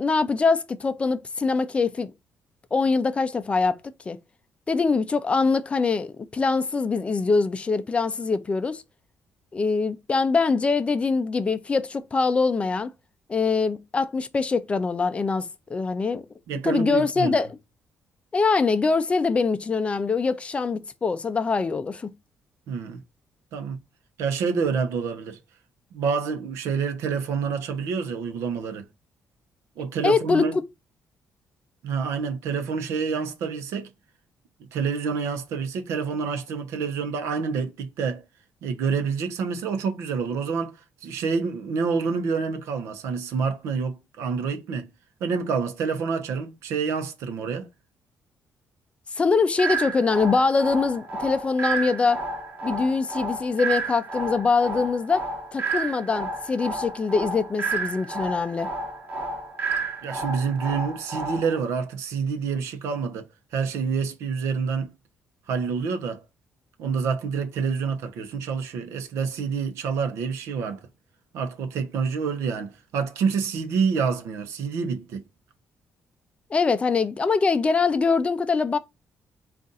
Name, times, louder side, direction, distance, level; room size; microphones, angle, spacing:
voice 1, 0.0-2.1 2.7-3.8 4.1-4.2 4.7-8.8 9.5-12.9 13.3-16.2 16.6-17.5 18.3-22.1 30.0-30.5 49.2-52.2 52.6-55.2 55.5-58.7 76.5-78.8, left 4 dB, 25° left, 0.4 m, -23 dB
voice 2, 16.5-17.4 22.7-23.0 23.5-23.8 24.2-25.4 25.9-28.9 29.8-30.6 31.8-33.9 34.7-38.2 38.6-40.7 41.0-44.9 45.2-47.7 60.0-63.3 63.5-64.9 65.5-66.2 66.8-70.8 71.3-75.2, right 5 dB, 90° right, 0.7 m, -27 dB
sound 1, 49.6-61.6, right 3 dB, 45° right, 1.1 m, -31 dB
3.8 x 2.5 x 3.9 m
cardioid pair, 120°, 5 cm